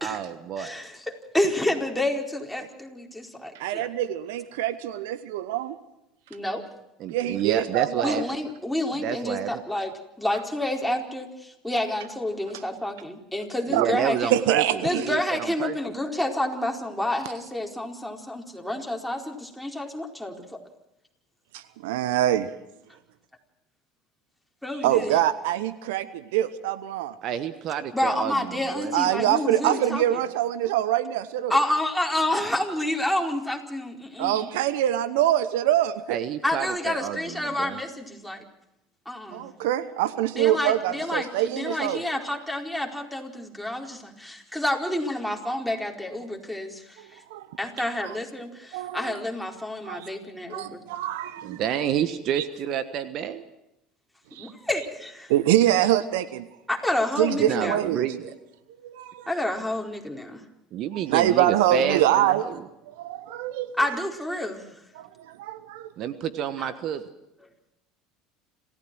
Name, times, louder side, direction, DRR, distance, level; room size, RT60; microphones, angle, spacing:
voice 1, 0.0-0.8 2.6-2.7 7.0-8.2 9.0-9.6 13.7-15.9 25.0-25.2 27.2-28.9 36.1-37.8 51.4-53.4 57.5-58.3 60.7-62.6 66.0-67.0, right 9 dB, 55° right, 12 dB, 1.3 m, -29 dB
voice 2, 0.6-3.9 6.3-6.6 8.0-14.3 14.8-20.4 24.6-25.1 27.9-30.2 31.5-34.5 36.4-38.4 39.1-39.4 40.3-47.2 47.6-50.8 54.4-55.3 56.7-57.8 59.3-60.4 63.8-64.6 66.6-66.7, left 1 dB, ahead, 1 dB, 4.5 m, -29 dB
voice 3, 3.5-5.7 7.1-8.2 13.7-13.9 14.3-15.1 21.5-22.5 24.8-27.1 28.9-31.5 34.2-36.2 39.3-42.0 47.0-47.5 48.0-48.2 48.7-49.1 49.9-50.1 50.5-51.6 52.4-52.5 54.3-54.5 55.3-56.5 57.2-58.1 58.8-59.3 60.9-62.4 63.0-63.9 64.9-65.9, right 12 dB, 75° right, 15 dB, 0.9 m, -25 dB
27.0 x 16.0 x 6.2 m, 0.88 s
hypercardioid pair, 80°, 0 cm